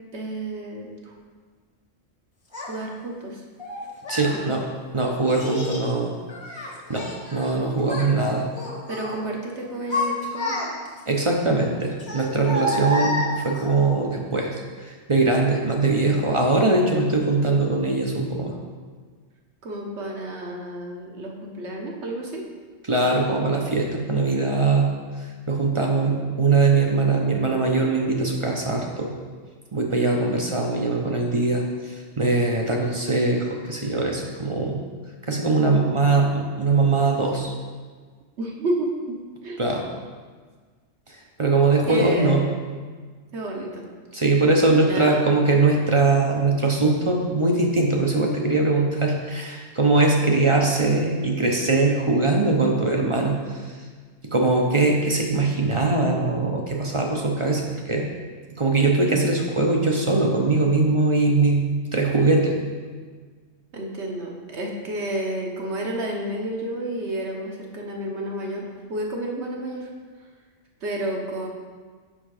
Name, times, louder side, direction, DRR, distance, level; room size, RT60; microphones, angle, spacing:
voice 1, 0.1-1.1 2.7-3.4 4.3-4.5 8.9-10.6 19.6-22.4 30.1-30.4 38.4-39.6 41.9-42.4 43.3-43.9 44.8-45.3 63.7-69.9 70.8-71.5, right 1 dB, 60° right, 0 dB, 1.3 m, -31 dB
Child speech kid speaking, 2.5-2.7 3.6-4.3 5.3-5.9 6.3-7.6 7.8-8.1 8.5-9.1 9.6-11.0 12.0-13.7, left 1 dB, 55° left, 1.7 m, -29 dB
voice 2, 4.1-4.6 4.9-6.1 6.9-7.1 7.3-8.5 11.1-18.5 22.9-24.9 25.5-29.1 29.7-34.8 35.3-37.5 39.6-39.8 41.1-42.5 44.1-53.7 54.2-58.1 58.6-62.6, right 3 dB, 30° right, 0 dB, 0.6 m, -21 dB
6.2 x 5.7 x 4.8 m, 1.5 s
omnidirectional pair, 1.3 m